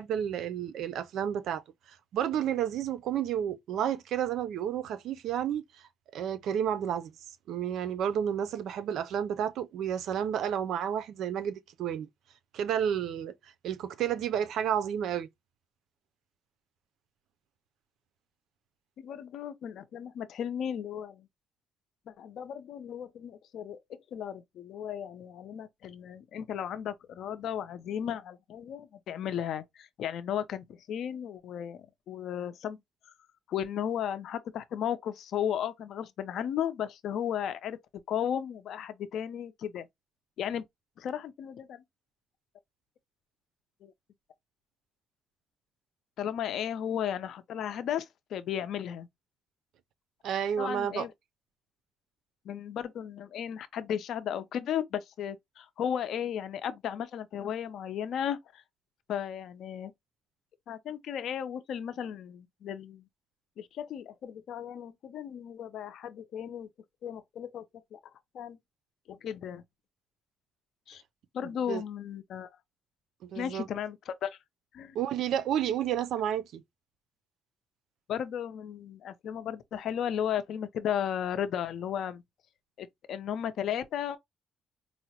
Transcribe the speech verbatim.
ال ال الأفلام بتاعته. برضه اللي لذيذ وكوميدي وlight كده زي ما بيقولوا خفيف يعني آآ كريم عبد العزيز، يعني برضه من الناس اللي باحب الأفلام بتاعته، ويا سلام بقى لو معاه واحد زي ماجد الكدواني، كده ال الكوكتيلة دي بقت حاجة عظيمة أوي. في برضه من افلام احمد حلمي اللي هو بحبها برضه اللي هو فيلم اكس اكس لارج، اللي هو يعني يعلمك ان انت لو عندك اراده وعزيمه على حاجه هتعملها. يعني ان هو كان تخين و... وصم... وان هو انحط تحت موقف هو اه كان غصب عنه، بس هو عرف يقاوم وبقى حد تاني كده. يعني بصراحه الفيلم ده كان- طالما ايه هو يعني حط لها هدف بيعملها. أيوه ما طبعا أنا ب ايه من برضو ان ايه إن حد يساعده او كده، بس هو ايه يعني ابدع مثلا في هواية معينة، فيعني فعشان كده ايه وصل مثلا لل... للشكل الاخير بتاعه، يعني وكده ان هو بقى حد تاني وشخصية مختلفة وشكل احسن وكده. برضو ب من ماشي بالضبط. تمام اتفضل. قولي، لأ قولي، قولي أنا سامعاكِ. برضو من افلامه برضو حلوة اللي هو فيلم كده رضا، اللي هو ات- ان هما ثلاثة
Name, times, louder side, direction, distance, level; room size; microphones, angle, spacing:
voice 1, 0.0-1.6 2.1-7.1 7.5-12.1 12.5-15.3 50.2-51.1 71.4-71.8 73.2-73.7 74.9-76.6, right 9 dB, 80° right, 0.4 m, -31 dB
voice 2, 19.0-21.3 22.1-32.8 33.5-37.8 38.1-39.9 40.4-40.6 41.0-41.8 43.8-43.9 46.2-49.1 50.6-51.1 52.4-58.6 59.1-59.9 60.7-63.1 63.6-66.7 67.0-67.6 67.9-68.0 68.3-68.6 69.1-69.6 70.9-71.0 71.3-72.5 73.3-74.4 74.7-75.0 78.1-82.2 82.8-84.2, left 9 dB, 75° left, 0.5 m, -35 dB
4.7 x 2.0 x 2.8 m
cardioid pair, 90°, 0 cm